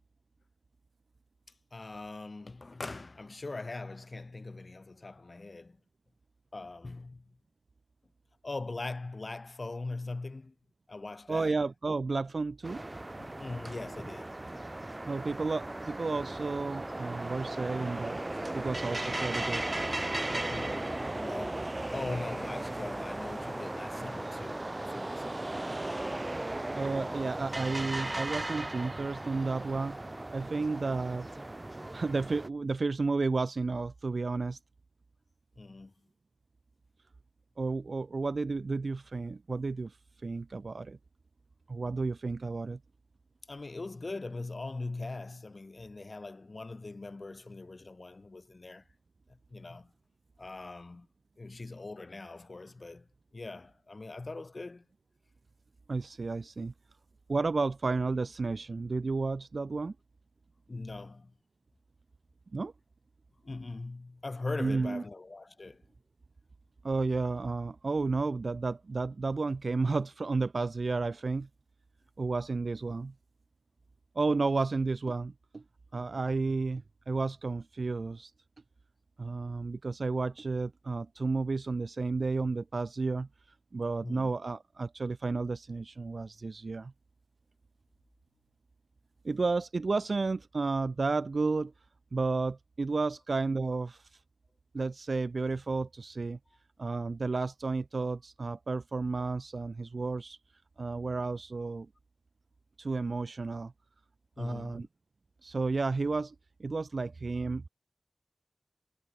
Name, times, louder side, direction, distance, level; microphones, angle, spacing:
voice 1, 1.7-5.8 6.5-7.2 8.4-10.5 10.9-11.6 13.2-14.3 20.5-25.5 35.6-35.9 43.5-48.8 49.5-49.9 50.4-51.1 51.4-53.1 53.3-54.9 60.7-61.3 63.4-65.8 84.0-84.3 104.4-104.9, left 3 dB, 60° left, 2.4 m, -41 dB
voice 2, 11.3-12.8 15.1-18.2 18.5-19.6 26.7-30.0 30.3-31.3 31.9-34.6 37.6-40.0 40.2-41.0 41.7-42.8 55.9-56.7 57.3-59.9 62.5-62.7 64.6-65.0 66.8-71.5 72.2-73.1 74.1-75.6 75.9-78.3 79.2-83.3 83.7-86.9 89.2-91.7 92.1-94.2 94.7-96.4 96.8-100.4 100.8-101.9 102.8-103.7 104.4-104.9 105.4-106.3 106.6-107.7, right 3 dB, 85° right, 1.2 m, -32 dB
sound 1, 12.6-32.5, right 1 dB, 30° right, 1.3 m, -36 dB
wide cardioid pair, 70°, 0 cm